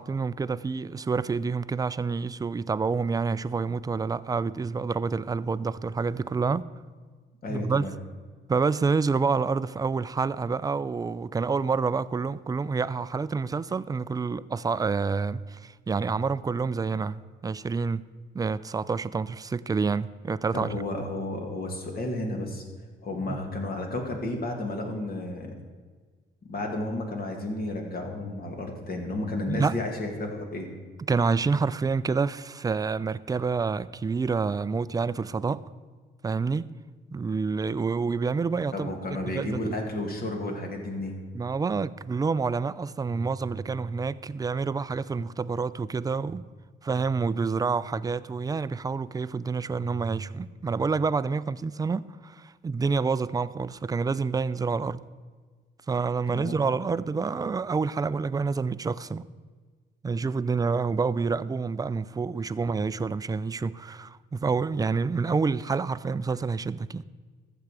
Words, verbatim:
حاطينهم كده في صور في ايديهم كده عشان يقيسوا يتابعوهم، يعني هيشوفوا هيموتوا ولا لا، بتقيس بقى ضربات القلب والضغط والحاجات دي كلها. ايوه بس تمام. فبس نزلوا بقى على الارض في اول حلقه بقى، وكان اول مره بقى كلهم كلهم هي حلاوه المسلسل ان كل أصع... آه يعني اعمارهم كلهم زينا عشرين، آه، تسعتاشر تمنتاشر سكه دي يعني طب تلاتة وعشرين. هو هو هو السؤال هنا بس، هما كانوا على كوكب ايه بعد ما لقوا ان، بعد ما هم كانوا عايزين يرجعوهم على الارض تاني، ان هم كان الناس دي لا، عايشه في كوكب ايه؟ كانوا عايشين حرفيا كده في مركبه كبيره موت يعني في الفضاء، فاهمني؟ ل- و- وبيعملوا بقى طب يعتبر وكانوا اكتشاف بيجيبوا ذاتيه. الاكل والشرب والحاجات دي منين؟ ما هو بقى كلهم علماء اصلا، معظم اللي كانوا هناك بيعملوا بقى حاجات في المختبرات وكده و- فاهم، وبيزرعوا حاجات، ويعني بيحاولوا يكيفوا الدنيا شويه ان هم يعيشوا. ما انا بقول لك بقى بعد مية وخمسين سنه الدنيا باظت معاهم خالص، فكان لازم بقى ينزلوا على الارض. فلما نزلوا على اه. الارض بقى اول حلقه بقول لك بقى نزل مية شخص بقى هيشوفوا الدنيا بقى، وبقوا بيراقبوهم بقى من فوق ويشوفوهم هيعيشوا ولا مش هيعيشوا. وفي اول يعني من اول حلقه حرفيا المسلسل هيشدك يعني.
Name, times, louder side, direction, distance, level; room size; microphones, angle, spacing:
voice 1, 0.0-6.7 7.5-7.8 8.5-18.0 18.3-20.8 23.3-23.4 29.5-29.8 31.1-35.7 36.2-36.7 37.1-38.9 39.3-39.8 41.3-46.4 46.8-55.0 55.9-59.3 60.0-67.0, right 4 dB, 20° right, 0.3 m, -28 dB
voice 2, 7.4-7.9 20.5-22.6 23.0-25.5 26.5-30.7 38.7-41.1 56.3-56.5, left 2 dB, 50° left, 2.2 m, -32 dB
13.5 x 7.2 x 4.9 m
cardioid pair, 90°, 20 cm